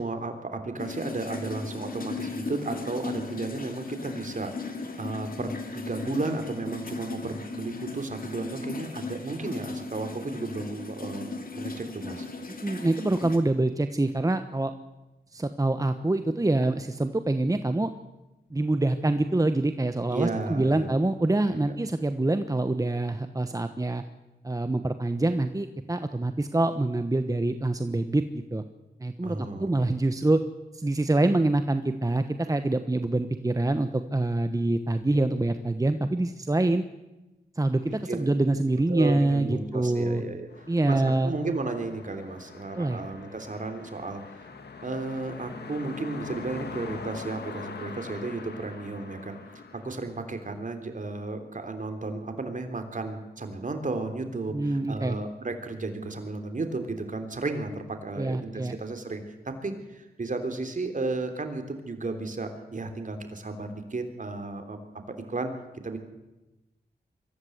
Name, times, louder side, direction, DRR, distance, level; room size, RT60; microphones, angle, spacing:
voice 1, 0.0-12.3 20.1-20.9 21.5-21.7 29.2-29.9 35.1-35.2 37.9-38.3 38.9-40.5 40.9-44.5 44.8-49.4 49.7-64.8 65.3-65.5 65.8-66.0, right 3 dB, 50° right, 6 dB, 3.3 m, -34 dB
sound 1, 0.8-13.4, left 4 dB, 55° left, 3.0 m, -37 dB
voice 2, 12.6-14.7 15.3-17.9 18.5-24.0 24.4-28.6 29.0-30.4 30.7-36.8 37.6-40.2 40.7-41.3 42.7-43.0 54.5-55.2 58.2-58.8, right 2 dB, 20° right, 9 dB, 1.1 m, -25 dB
sound 2, 40.5-50.7, left 5 dB, 80° left, 2.2 m, -43 dB
23.0 x 14.5 x 8.0 m, 1.0 s
cardioid pair, 60°, 17 cm